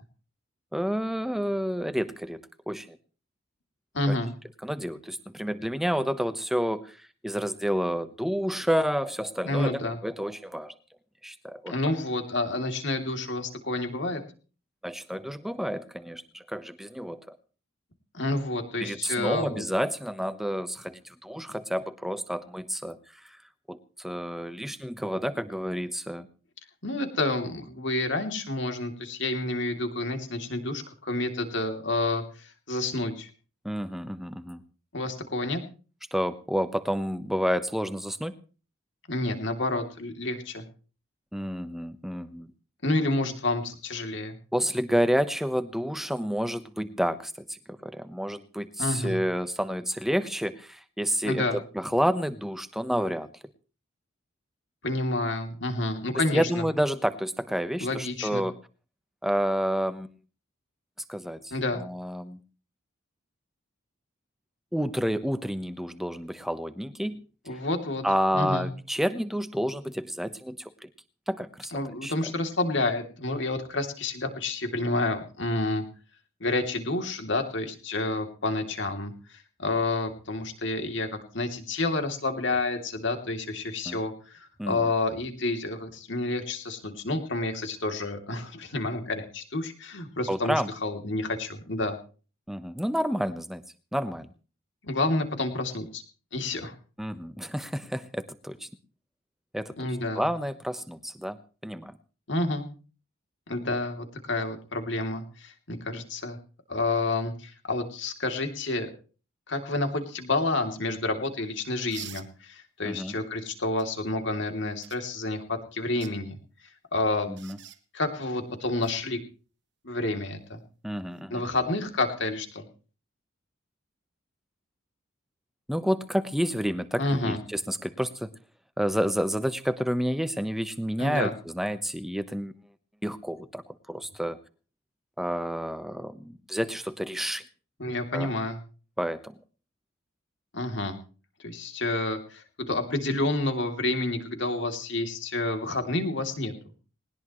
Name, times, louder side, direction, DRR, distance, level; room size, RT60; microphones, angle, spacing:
voice 1, 0.7-3.0 4.1-4.2 4.6-7.0 7.2-10.7 11.2-11.9 14.8-17.4 18.8-23.0 23.2-23.4 23.7-26.3 33.6-34.6 36.1-38.3 41.3-42.5 44.5-53.3 56.1-58.6 59.2-60.1 61.1-62.4 64.7-67.2 68.0-70.9 71.3-71.7 72.0-72.1 83.9-84.0 84.6-84.9 90.3-90.7 92.5-93.6 93.9-94.3 97.0-98.7 99.5-101.4 101.6-101.9 112.8-113.2 117.3-117.6 120.8-121.5 125.7-128.3 128.8-132.5 133.0-134.4 135.2-137.4 138.1-138.3 139.0-139.4, equal, ahead, 11 dB, 1.0 m, -30 dB
voice 2, 3.9-4.3 9.4-10.0 11.7-14.2 18.1-19.6 26.8-33.3 34.9-35.6 39.1-40.6 42.8-44.4 48.8-49.2 51.2-51.6 54.8-56.6 57.8-58.4 61.5-61.8 67.5-68.0 68.3-68.7 71.7-75.8 76.4-79.1 79.6-84.1 84.6-92.0 94.8-96.0 96.3-96.7 99.8-100.2 102.3-102.7 103.5-106.4 106.7-108.9 109.5-116.4 116.9-117.3 117.9-119.2 119.8-120.6 121.3-122.6 127.0-127.4 131.0-131.3 137.8-138.6 140.5-141.0 141.4-146.5, left 2 dB, 60° left, 5 dB, 3.0 m, -29 dB
sound 1, 111.9-112.3 113.8-113.9 114.8-115.0 115.8-116.1 117.4-117.8 118.8-118.9 121.0-121.2, right 11 dB, 60° right, 1.5 m, -44 dB
20.0 x 19.5 x 3.2 m, 0.38 s
head